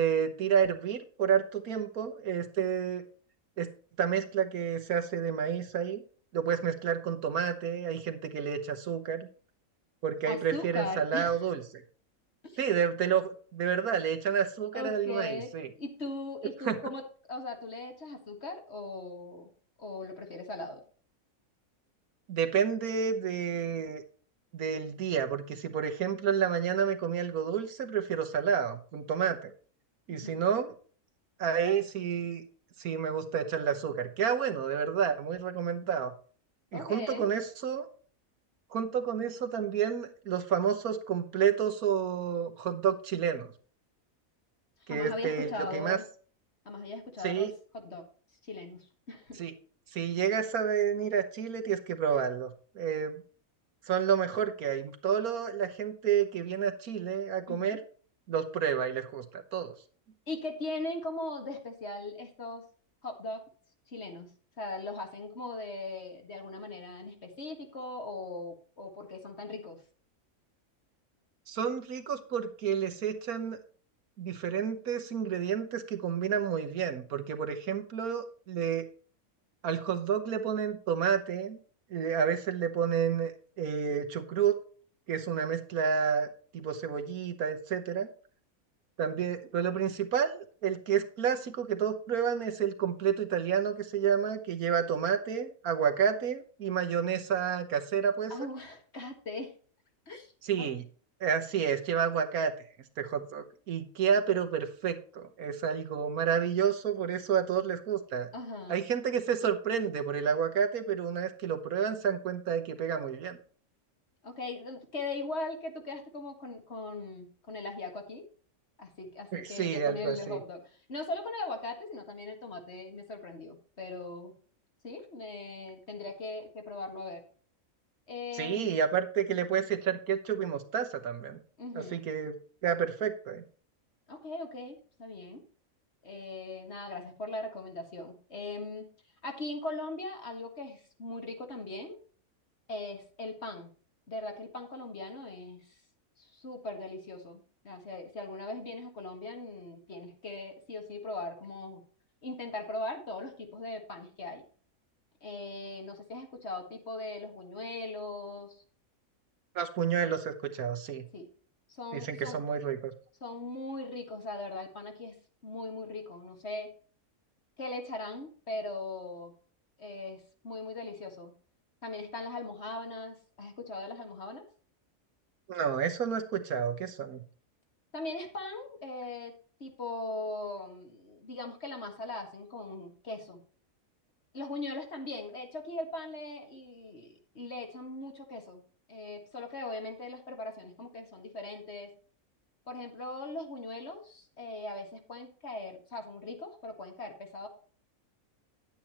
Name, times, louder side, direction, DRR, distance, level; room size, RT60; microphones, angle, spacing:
voice 1, 0.0-3.0 3.6-3.7 4.0-6.0 6.3-9.3 10.0-11.6 12.6-15.7 16.6-16.8 22.3-24.0 24.5-29.5 30.1-30.7 31.4-32.4 32.8-36.1 36.7-37.9 38.7-43.5 44.9-46.0 47.2-47.5 49.4-49.5 49.9-53.2 53.9-57.8 58.3-59.7 71.5-73.6 74.2-78.9 79.6-81.6 81.9-83.3 83.6-84.5 85.1-86.3 86.5-88.1 89.0-98.3 100.4-100.8 101.2-102.5 103.0-108.3 108.7-113.4 119.3-120.4 128.4-131.4 131.7-132.3 132.6-133.4 159.5-161.1 161.9-162.8 175.5-177.2, right 8 dB, 80° right, 6 dB, 1.6 m, -30 dB
voice 2, 10.3-11.4 12.4-12.6 14.7-15.5 15.7-17.0 17.3-19.5 19.8-20.8 30.1-30.4 36.7-37.3 44.8-46.0 46.7-48.0 48.4-49.4 57.5-57.8 60.3-62.6 63.0-63.4 63.9-64.3 64.6-69.8 98.3-99.5 100.1-100.3 100.6-100.7 108.3-108.8 114.2-118.2 118.8-124.3 124.8-127.2 128.1-128.8 131.6-132.0 134.1-135.4 136.0-138.9 139.2-142.0 142.7-143.7 144.1-145.7 146.2-151.8 152.2-154.4 155.2-158.6 161.1-161.3 161.7-162.4 163.2-165.2 165.4-166.7 167.6-169.3 169.8-171.3 171.8-174.4 177.9-179.3 179.6-183.4 184.3-188.6 188.9-191.9 192.7-197.5, left 2 dB, 50° left, 3 dB, 2.0 m, -39 dB
10.5 x 9.0 x 3.0 m, 0.42 s
omnidirectional pair, 1.5 m